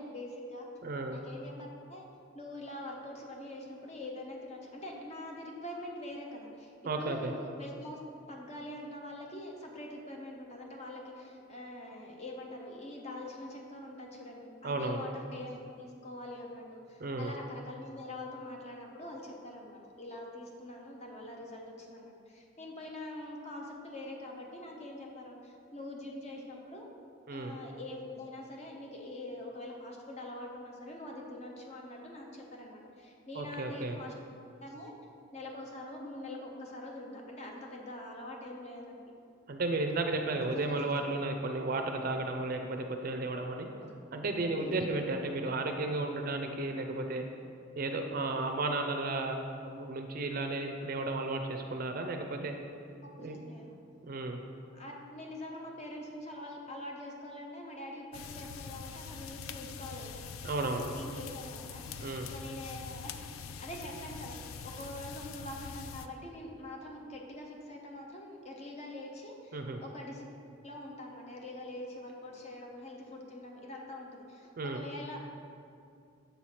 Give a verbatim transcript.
బేసిక్‌గా. హ్మ్. నాకేం చెప్పారంటే, "నువ్వు ఇలా వర్కౌట్స్ ఇవన్నీ చేసినప్పుడు ఏదైనా తినొచ్చు." అంటే నాది రిక్వైర్‌మెంట్ వేరే కదా! ఓకే. ఇప్పుడు ఓకే. వెయిట్ లాస్ తగ్గాలి అన్న వాళ్ళకి సెపరేట్ రిక్వైర్‌మెంట్ ఉంటది. అంటే వాళ్ళకి ఆహ్, ఏమంటారు ఈ దాల్చిన చెక్క ఉంటది చూడండి. అదే అవునవును. వాటర్ డేస్‌లో తీసుకోవాలి అన్నట్టు. హ్మ్. అలా రకరకాల నేను వేరే వాళ్ళతో మాట్లాడినప్పుడు వాళ్ళు చెప్పారనమాట. ఇలా తీసుకున్నాను దానివల్ల రిజల్ట్ వచ్చిందన్నట్టు. నేను పోయిన కాన్సెప్ట్ వేరే కాబట్టి నాకేం చెప్పారు, "నువ్వు జిమ్ చేసినప్పుడు హ్మ్. ఆహ్, ఏ ఫుడ్ అయినా సరే నీకు ఏ ఒకవేళ ఫాస్ట్ ఫుడ్ అలవాటున్నా సరే నువ్వు అది తినొచ్చు" అన్నట్టు నాకు చెప్పారనమాట. ఓకే. ఓకే. నేనది ఫాస్ట్ ఫుడ్ తింటాను. నెలకోసారో, మూడు నెలలకు ఒక్కసారో తింటా. అంటే అంత పెద్ద అలవాటేం లేదు నాకి. అంటే మీరిందాక చెప్పారు కదా! ఉదయం అలవాట్లు నాయి కొన్ని వాటర్ తాగడం, లేకపోతే పొద్దున్నే లేవడం అని. అంటే దీని ఉద్దేశ్యం ఏంటి? అంటే మీరు ఆరోగ్యంగా ఉండటానికి లేకపోతే ఏదో ఆహ్, అమ్మా నాన్నల నుంచి ఇలానే లేవడం అలవాటు చేసుకున్నారా? లేకపోతే ఈ లేదు లేదు. హ్మ్. ఆహ్, నేను నిజంగా మా పేరెంట్స్ నుంచి అలవాల్ అలవాటు జేసుకోవాలంటే మా డ్యాడీ ఇప్పటికి చేస్తారు కాబట్టి అక్కడి నుంచి నేర్చుకోవాలి. అవునవును. స్టార్టింగ్ డేస్ అనమాట. హ్మ్. ఇంక నేను అదే చెప్పాను కదా! ఒక్కో రోజు ఒక్కొక్కలా ఉంటాను కాబట్టి నేను మాత్రం గట్టిగా ఫిక్స్ అయితే మాత్రం ఎర్లీగా లేచి హుహు. ఒక డిసిప్లిన్‌లో ఉంటా అనమాట. ఎర్లీగా లేచి వర్కౌట్స్ చేయడం, హెల్తీ ఫుడ్ తినడం ఇదంతా ఉంటది. హ్మ్. ఒకవేళ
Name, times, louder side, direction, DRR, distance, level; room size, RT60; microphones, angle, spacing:
voice 1, 0.0-0.7 1.1-2.0 2.3-8.0 8.3-26.9 27.3-34.1 34.6-34.9 35.3-39.0 40.4-41.0 43.8-43.9 44.6-45.0 53.2-53.7 54.7-60.2 60.6-70.3 70.6-75.2, left 1 dB, 30° left, 0 dB, 0.7 m, -44 dB
voice 2, 0.8-1.2 6.9-7.3 14.6-15.0 17.0-17.3 27.3-27.5 33.4-34.0 39.5-43.7 44.1-47.2 47.8-52.5 53.2-53.4 54.0-54.4 60.4-60.8 62.0-62.3 69.5-69.8 74.6-74.8, right 2 dB, 45° right, 5 dB, 0.4 m, -33 dB
sound 1, 58.1-66.1, left 6 dB, 85° left, 0.3 m, -44 dB
6.8 x 3.1 x 5.6 m, 2.5 s
head